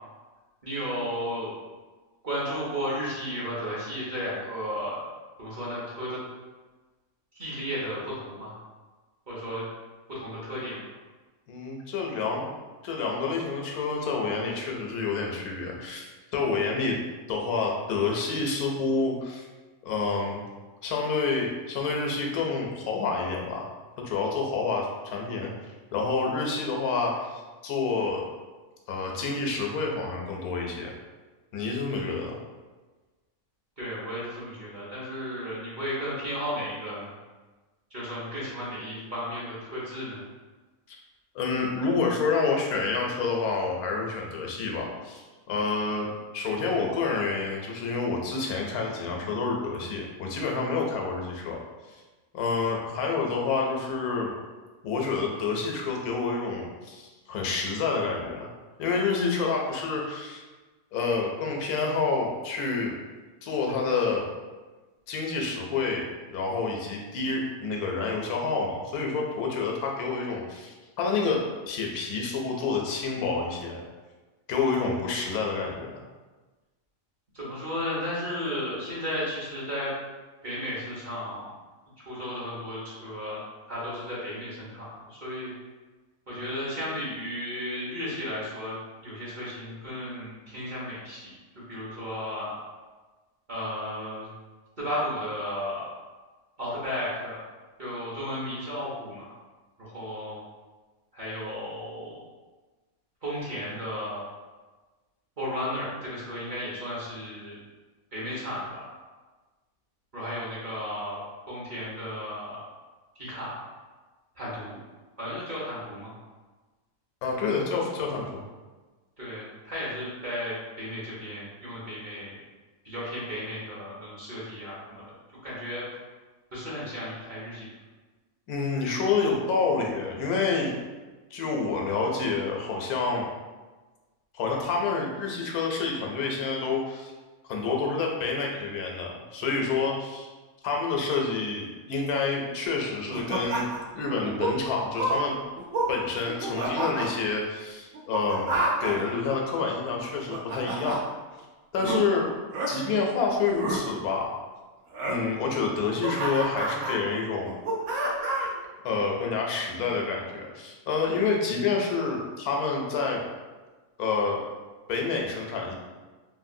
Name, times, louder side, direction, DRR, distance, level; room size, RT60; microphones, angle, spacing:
voice 1, 0.6-1.5 2.2-5.0 5.4-6.2 7.4-8.6 9.3-9.6 10.1-10.8 31.9-32.3 33.8-37.1 37.9-40.2 74.7-74.9 77.3-79.9 80.4-81.5 82.0-83.4 83.7-85.5 86.3-88.7 89.0-91.3 91.7-92.6 93.5-94.3 94.8-95.9 96.6-97.4 97.8-99.3 99.8-100.4 101.1-102.2 103.2-104.2 105.4-107.6 108.1-109.0 110.1-112.6 113.1-113.6 114.4-114.8 115.2-116.1 119.2-122.3 122.8-125.1 125.4-125.9 126.5-127.7, equal, 40° right, -8 dB, 0.7 m, -34 dB
voice 2, 11.5-12.5 12.8-16.0 16.3-17.0 17.3-19.5 19.8-20.4 20.8-23.7 24.0-25.5 25.9-27.3 27.6-28.2 28.9-30.9 31.5-32.3 41.3-45.2 45.5-46.1 46.3-51.6 52.3-54.3 54.8-58.5 58.8-60.4 60.9-62.9 63.4-64.3 65.1-73.8 74.5-76.0 117.2-118.4 128.5-130.8 131.3-133.3 134.3-137.1 137.5-140.3 140.6-143.7 143.9-145.3 145.9-148.5 148.8-151.0 151.7-152.3 152.7-154.3 155.0-157.5 158.8-163.2 164.0-164.4 164.9-165.7, left 4 dB, 90° left, 0 dB, 1.1 m, -28 dB
sound 1, 143.1-143.9 144.2-144.5 145.0-145.2 145.6-145.9 146.3-147.1 147.9-148.9 150.0-151.0 151.8-152.0 152.5-152.7 153.5-153.8 154.9-155.2 155.7-157.0 157.5-158.5, right 2 dB, 75° right, 1.0 m, -29 dB
2.9 x 2.5 x 2.6 m, 1.3 s
omnidirectional pair, 1.5 m